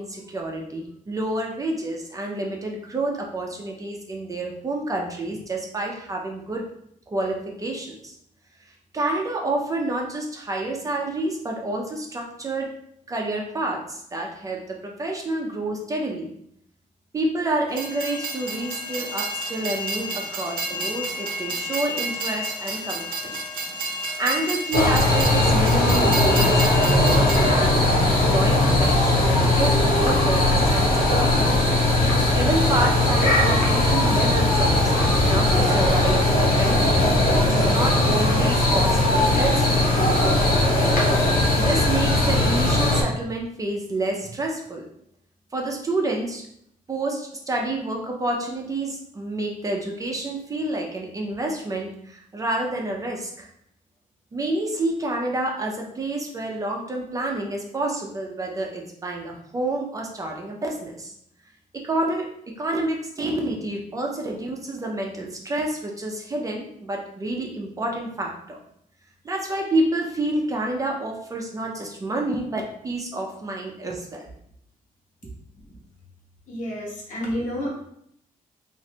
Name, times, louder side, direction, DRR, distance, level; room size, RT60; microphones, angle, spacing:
voice 1, 0.0-6.6 7.1-8.2 8.9-12.7 13.1-16.3 17.1-23.4 24.2-31.6 32.3-39.9 41.6-44.9 45.5-46.4 46.9-53.5 54.3-61.1 61.7-62.3 62.6-68.6 69.2-74.3, right 2 dB, 25° right, 0 dB, 0.4 m, -29 dB
Train, 17.7-27.5, right 1 dB, 90° right, 0.5 m, -30 dB
sound 1, 24.7-43.0, left 1 dB, 85° left, 0.9 m, -19 dB
voice 2, 76.5-77.7, equal, 60° left, -4 dB, 1.1 m, -30 dB
3.1 x 2.5 x 2.7 m, 0.70 s
wide cardioid pair, 160°, 15 cm